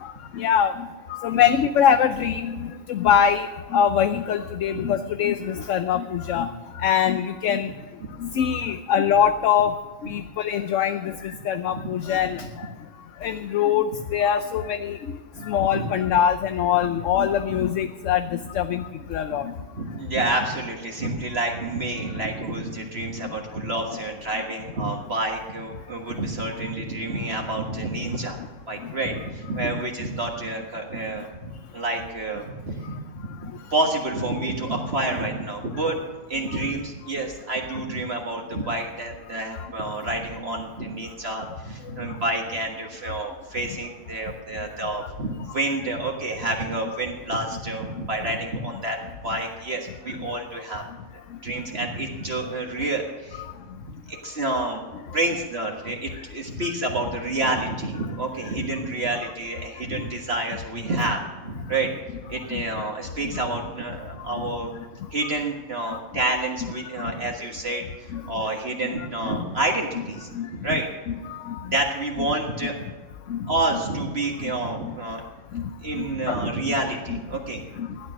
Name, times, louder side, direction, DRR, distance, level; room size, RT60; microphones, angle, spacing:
voice 1, 0.0-6.5 6.8-7.7 8.2-9.7 10.0-12.7 13.2-15.0 15.4-19.5 23.2-23.4 23.9-24.0 24.3-24.4 28.8-28.9 29.5-29.6 36.5-36.6 46.9-47.0 59.9-60.0 62.5-62.6 63.2-63.3 65.9-66.0 67.0-67.1 68.1-68.2 68.8-69.3 69.9-70.0 70.3-70.8 71.1-71.7 72.2-72.3 73.3-73.5 73.7-73.8 74.4-74.5 74.8-74.9 75.5-75.7 76.0-76.4 77.1-77.2 77.8-77.9, left 8 dB, 65° left, 10 dB, 1.0 m, -24 dB
voice 2, 19.8-28.4 28.7-33.0 33.4-36.0 36.3-50.8 51.4-53.4 53.8-61.9 62.3-64.7 65.1-70.9 71.6-72.7 73.5-75.2 75.8-77.6, right 2 dB, 45° right, 1 dB, 1.7 m, -29 dB
15.0 x 12.0 x 6.2 m, 1.4 s
omnidirectional pair, 1.5 m